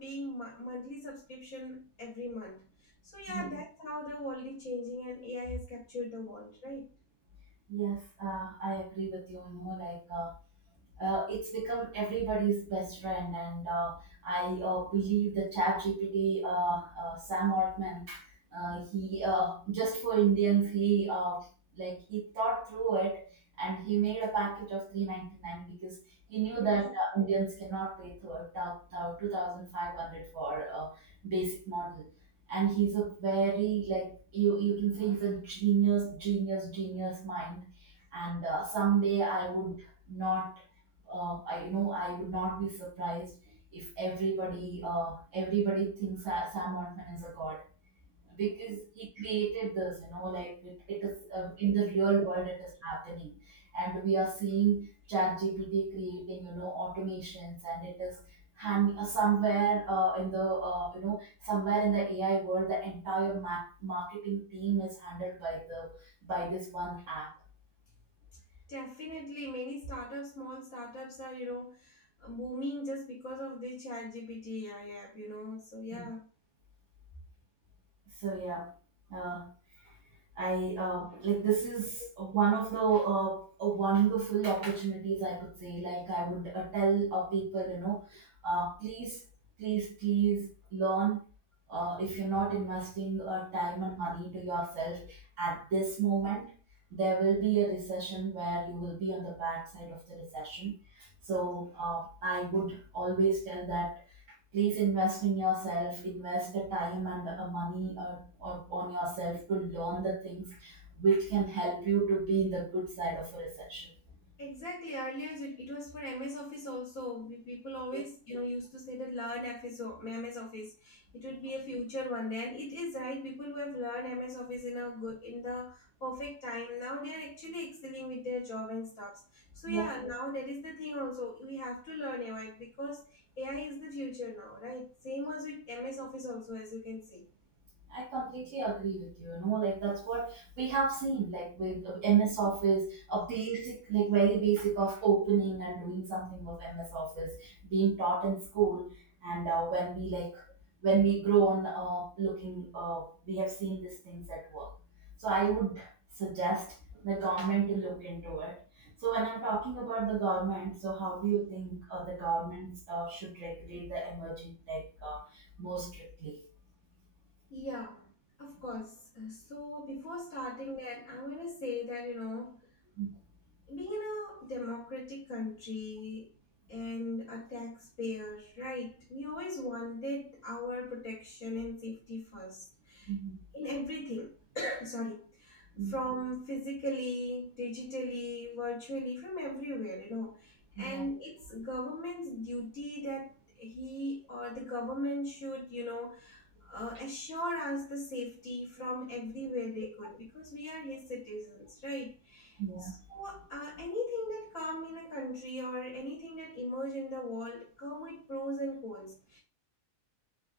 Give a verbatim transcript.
paying mo- monthly subscription every month. So yeah, that's how the world is changing and A I has captured the world, right? Yes, uh, I agree with you. You know, like uh, uh, it's become everybody's best friend, and uh, I uh, believe the ChatGPT, uh, uh, Sam Altman, uh, he uh, just for Indians, he uh, like he thought through it, and he made a package of three ninety nine because he knew that Yes. uh, Indians cannot pay through two thousand five hundred for a basic model. And he's a very like you you can say he's a genius genius genius mind, and uh, someday I would not uh, I you know I would not be surprised if everybody uh, everybody thinks Sa- Sam Altman is a god because he created this, you know, like it, it is uh, in the real world it is happening, and we are seeing ChatGPT creating, you know, automations, and it is hand uh, somewhere uh, in the uh, you know somewhere in the A I world the entire ma- marketing team is handled by the by this one app. Definitely, many startups, small startups are, you know, booming just because of the chat G P T A I app, you know. So yeah. So yeah, uh, I uh, like this is one of the uh, uh, wonderful opportunities I could say. Like I would uh, tell uh, people, you know, uh, please, please, please learn. Uh, if you're not investing uh, time and money to yourself at this moment, there will be a recession where you will be on the bad side of the recession. So uh, I would always tell that please invest in yourself, invest the time and uh, money uh, on on yourself to learn the things which can help you to be in the good side of a recession. Exactly. Earlier, it, it was for M S Office also. We- People always, you know, used to say that learn F S O, M S Office. It would be a future one day, and it is right. People who have learned M S Office in a good, in the perfect time, now they are actually excelling with their job and stuffs. So Yeah. yeah, now that is the thing. Also, we have to learn A I because A I is the future now, right? Same was with M S Office also, as you can see. I completely agree with you. You know, like that's what we have seen, like with the M S Office, a basic, like very basic of opening and doing something of M S Office being taught in school, and uh, when we like when we grow on uh, looking, uh, we have seen these things at work. So I would suggest the government to look into it. So when I'm talking about the government, so how do you think uh, the governments uh, should regulate the emerging tech uh, more strictly? Yeah, of course. Uh, So before starting that, I want to say that, you know, being in a democratic country and a taxpayer, right? We always wanted our protection and safety first in everything. Sorry, from physically, digitally, virtually, from everywhere, you know. Yeah. And it's government's duty that he or the government should, you know, uh, assure us the safety from everywhere they could because we are his citizens, right? Yeah. So uh, anything that come in a country or anything that emerge in the world come with pros and cons.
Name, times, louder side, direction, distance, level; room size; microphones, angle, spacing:
voice 1, 0.0-2.6 3.1-6.9 26.5-26.8 48.7-48.8 52.3-52.4 58.0-58.1 68.7-76.2 114.4-137.3 167.5-168.1 168.4-172.6 173.7-176.3 176.7-183.1 183.5-209.4, left 1 dB, 70° left, 1.4 m, -39 dB
voice 2, 7.7-10.4 11.0-21.5 21.8-26.0 26.3-32.1 32.5-40.6 41.1-43.4 43.7-47.7 48.3-67.3 75.9-76.0 78.1-78.7 79.1-79.5 79.8-79.9 80.4-89.2 89.6-91.2 91.7-96.5 96.9-104.0 104.5-113.9 117.9-118.0 129.7-129.9 137.9-150.5 150.8-154.7 155.2-166.4 173.0-173.2 183.1-183.4 185.7-185.9 190.8-191.0 202.6-203.0, right 5 dB, 70° right, 1.0 m, -32 dB
3.5 x 2.2 x 2.4 m
omnidirectional pair, 1.5 m